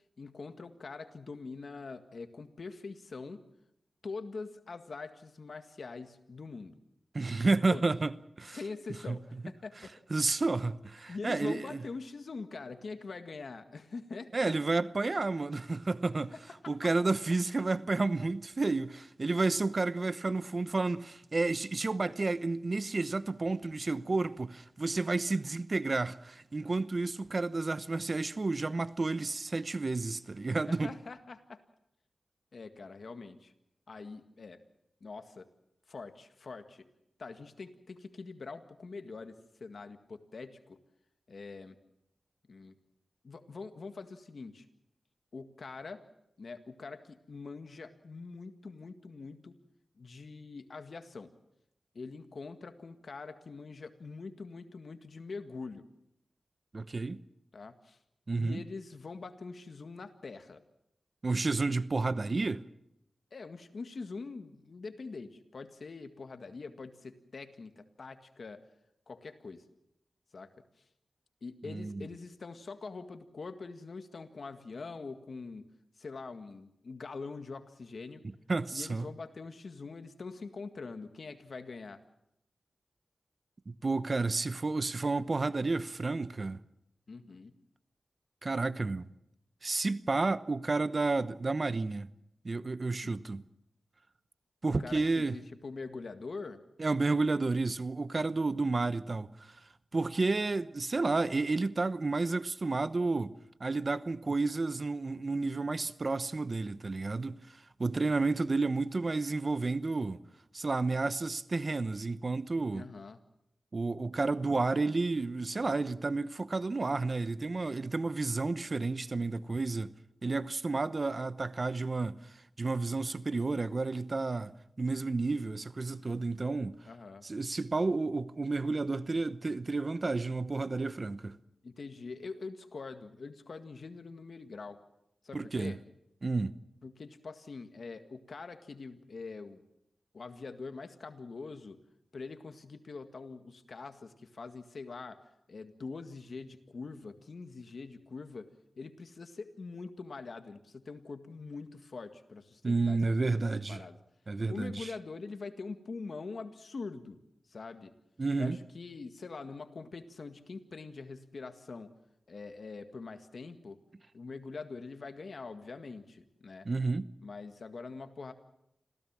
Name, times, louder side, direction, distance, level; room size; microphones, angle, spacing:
voice 1, 0.2-3.4 4.0-6.8 7.7-7.8 8.5-9.9 11.1-14.6 16.3-16.7 30.7-31.6 32.5-33.5 33.9-34.6 35.0-35.5 35.9-36.9 37.2-40.8 41.3-41.8 42.5-42.7 43.2-44.7 45.3-46.0 46.4-49.6 50.0-51.3 51.9-55.9 57.5-58.0 58.4-60.6 63.3-68.6 69.1-69.6 70.3-70.5 71.4-75.7 76.0-78.2 78.7-82.0 87.1-87.5 93.0-93.2 94.8-96.6 112.7-113.2 126.9-127.2 131.6-134.8 135.2-135.8 136.8-139.6 140.1-141.8 142.1-145.2 145.5-148.5 148.8-153.0 153.7-154.0 154.5-157.2 157.5-157.9 158.4-161.9 162.3-163.8 164.1-166.7 167.2-168.3, left 4 dB, 70° left, 1.9 m, -44 dB
voice 2, 7.1-8.6 9.1-9.2 10.1-11.8 14.3-16.3 16.7-30.9 56.7-57.2 58.3-58.6 61.2-62.6 71.7-72.1 78.2-79.1 83.7-86.6 88.4-89.1 89.6-92.1 92.4-93.4 94.6-95.4 96.8-99.6 99.9-103.3 103.6-110.2 110.5-112.8 113.7-119.9 120.2-122.2 122.6-126.8 127.2-131.4 135.3-135.8 136.2-136.6 152.6-153.8 154.3-154.9 158.2-158.6 166.6-167.1, right 3 dB, 45° right, 0.9 m, -31 dB
26.5 x 16.5 x 7.5 m
cardioid pair, 60°, 0 cm